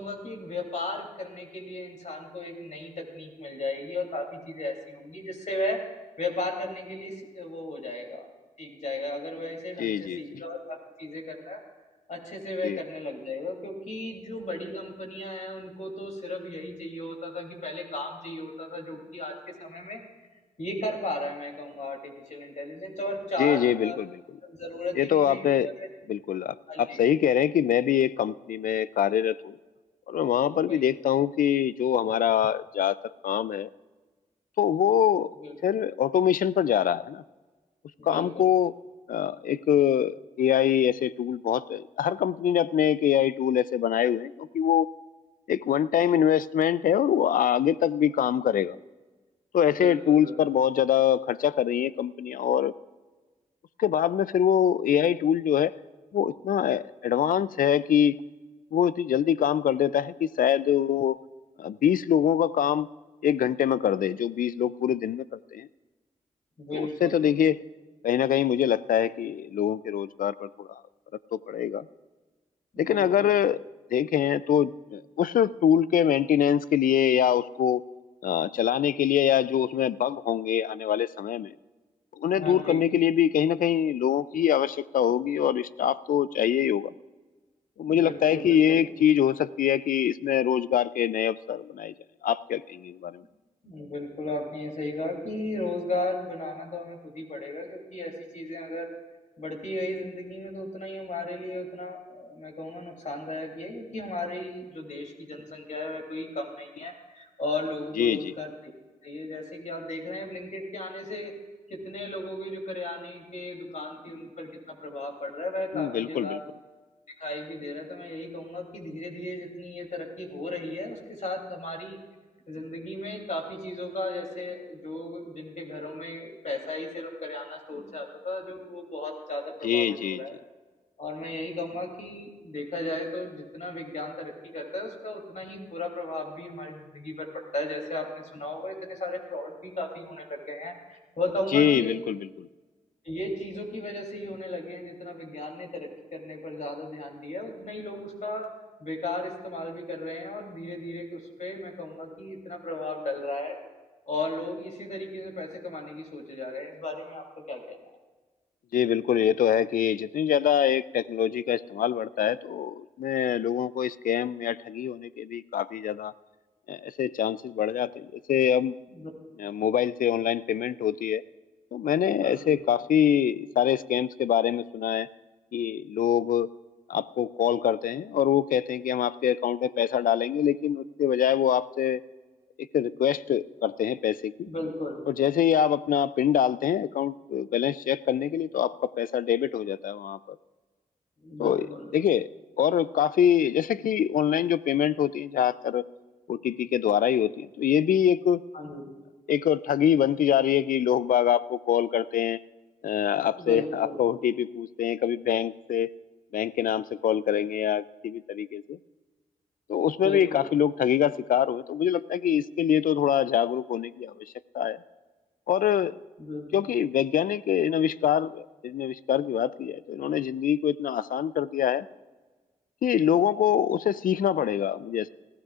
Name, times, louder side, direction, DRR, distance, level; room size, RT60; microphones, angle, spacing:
voice 1, 0.0-8.3 8.6-11.6 12.1-20.0 20.6-24.0 24.4-25.9 26.7-27.1 30.6-30.8 35.4-35.7 38.0-38.5 49.7-50.4 66.6-67.3 72.7-73.3 82.3-82.8 87.9-88.8 93.6-98.9 99.4-108.5 109.0-111.3 111.7-116.4 117.2-122.0 122.5-130.3 131.0-137.3 137.5-142.0 143.0-148.5 148.8-153.6 154.1-157.8 168.9-169.1 172.2-172.6 184.4-185.0 191.2-191.9 198.5-198.8 203.2-204.0 210.0-210.5 216.2-216.4, left 2 dB, 60° left, 2 dB, 3.1 m, -35 dB
voice 2, 9.8-10.2 12.6-12.8 23.4-24.2 25.0-25.7 26.1-29.6 30.1-33.0 33.2-33.7 34.6-35.3 35.6-37.2 38.0-38.7 39.1-44.9 45.5-48.8 49.5-52.7 53.8-55.7 56.1-58.2 58.7-61.2 61.6-62.9 63.2-65.7 66.7-67.6 68.0-70.8 71.3-71.9 72.8-73.6 73.9-77.8 78.2-81.6 82.2-86.9 87.8-91.9 92.2-93.2 108.0-108.3 115.7-116.4 129.6-130.2 141.5-142.2 158.7-166.1 166.7-168.8 169.4-171.2 171.7-175.1 175.5-176.5 176.9-182.0 182.7-184.5 185.1-190.4 191.4-191.7 191.9-192.3 192.6-195.9 196.3-198.4 199.3-202.4 202.8-205.9 206.3-208.8 209.7-214.8 215.5-215.9 216.5-221.9 222.8-225.1, left 9 dB, 75° left, 18 dB, 0.4 m, -24 dB
20.0 x 15.0 x 2.5 m, 1.3 s
cardioid pair, 50°, 14 cm